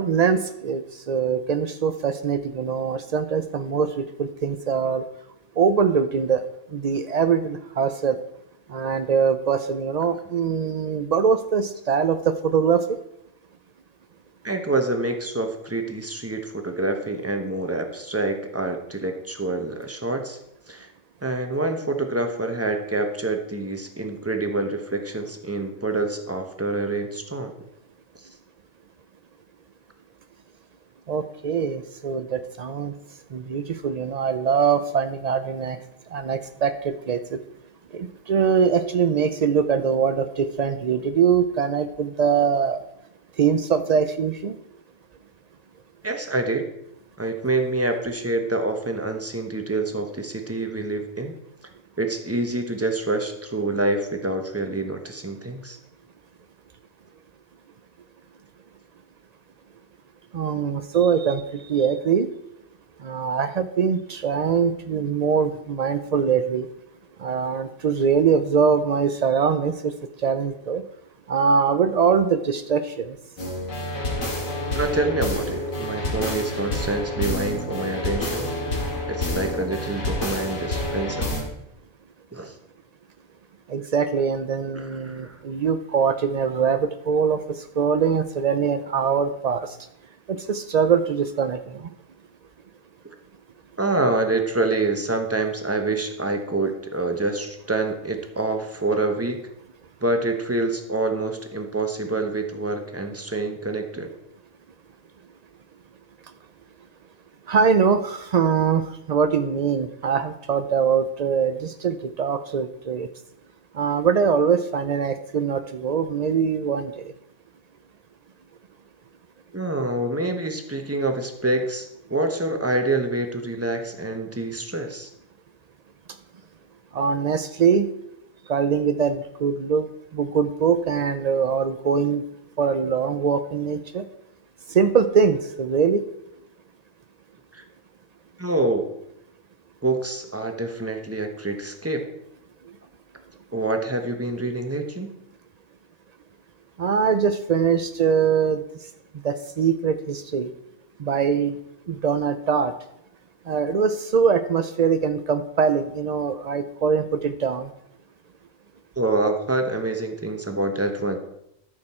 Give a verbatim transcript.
Landscapes uh, can be so fascinating, you know. Sometimes the most beautiful things are overlooked in the the everyday hustle and uh, bustle, you know. Mm, what was the style of the photography? It was a mix of gritty street photography and more abstract architectural shots. And one photographer had captured these incredible reflections in puddles after a rainstorm. Okay, so that sounds beautiful. You know, I love finding art in ex- unexpected places. It uh, actually makes you look at the world of differently. Did you connect with the themes of the exhibition? Yes, I did. It made me appreciate the often unseen details of the city we live in. It's easy to just rush through life without really noticing things. Um, so I completely agree. Uh, I have been trying to be more mindful lately, uh, to really observe my surroundings. It's a challenge though, uh, with all the distractions. Now tell me about it. My phone is constantly vying for my attention. It's like a little dopamine dispenser. Exactly, and then you caught in a rabbit hole of scrolling, and suddenly an hour passed. It's a struggle to disconnect, you know. Ah, it really is. Sometimes I wish I could uh, just turn it off for a week, but it feels almost impossible with work and staying connected. I know uh, what you mean. I have thought about uh, digital detox retreats, uh, but I always find an excuse not to go. Maybe one day. Oh, maybe speaking of specs, what's your ideal way to relax and de-stress? Honestly, curling with a good look, good book, and uh, or going for a long walk in nature. Simple things, really. Oh, books are definitely a great escape. What have you been reading lately? I just finished uh, this, The Secret History by Donna Tartt. Uh, it was so atmospheric and compelling, you know, I couldn't put it down. Oh, I've heard amazing things about that one.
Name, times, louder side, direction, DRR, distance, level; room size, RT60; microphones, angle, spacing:
voice 1, 0.0-5.0 5.6-6.4 6.7-8.2 8.7-12.8 31.1-32.9 33.3-35.8 36.1-37.4 37.9-42.8 43.4-44.6 60.3-62.3 63.0-66.7 67.2-69.9 70.2-70.8 71.3-73.2 83.7-89.8 90.3-91.9 107.5-113.1 113.7-117.0 126.9-127.9 128.5-129.9 130.1-132.2 132.6-134.0 134.7-136.0 146.8-148.6 149.2-150.5 151.0-151.6 151.9-152.7 153.5-157.7, right 6 dB, 90° right, 10 dB, 0.3 m, -22 dB
voice 2, 14.4-20.4 20.7-20.9 21.2-27.5 46.0-46.6 47.2-51.4 52.0-55.8 74.7-78.6 79.1-81.3 82.3-82.5 84.7-85.4 93.8-99.4 100.0-104.1 119.5-125.1 137.5-137.6 138.4-138.9 139.8-142.0 143.5-145.1 159.0-161.2, right 2 dB, 10° right, 5 dB, 0.9 m, -26 dB
sound 1, 73.4-81.4, left 1 dB, 80° left, 2.5 m, -28 dB
13.0 x 6.6 x 4.3 m, 0.80 s
omnidirectional pair, 1.4 m